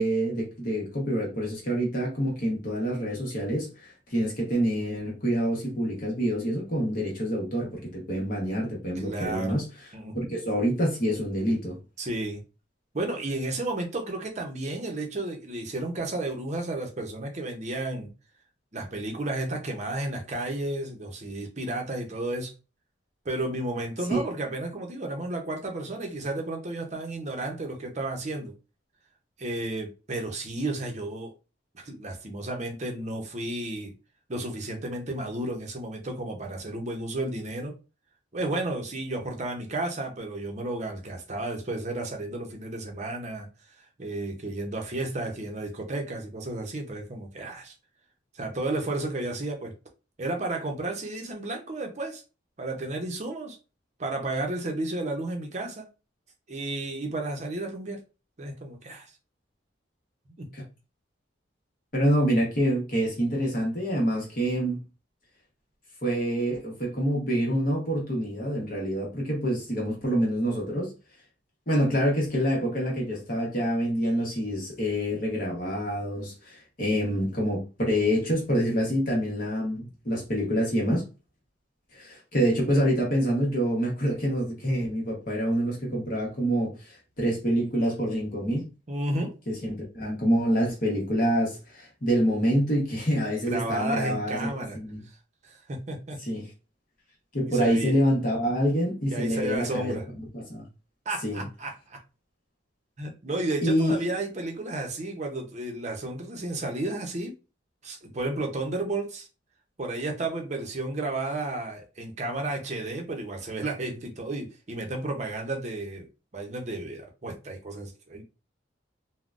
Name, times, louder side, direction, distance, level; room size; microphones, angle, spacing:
voice 1, 0.0-9.7 10.3-11.8 24.1-24.2 60.5-60.6 61.9-64.8 66.0-70.9 71.7-81.0 81.9-88.7 89.5-94.5 94.7-95.0 96.2-96.5 97.3-100.0 100.3-100.6 101.2-101.4 103.6-104.1, equal, 45° left, 1.0 m, -26 dB
voice 2, 9.0-9.6 9.9-10.2 12.0-12.4 12.9-18.1 18.7-22.5 23.2-28.5 29.4-31.3 31.7-33.9 34.3-37.8 38.3-43.5 44.0-47.7 48.3-49.7 50.2-52.2 52.6-53.6 54.0-55.9 56.5-58.0 58.4-59.1 60.4-60.7 88.9-89.4 93.4-94.8 95.4-96.2 97.5-98.0 99.1-100.0 101.1-102.0 103.0-107.3 107.8-109.3 109.8-116.1 116.3-118.2, right 2 dB, 35° right, 0.6 m, -32 dB
3.7 x 2.1 x 2.4 m
head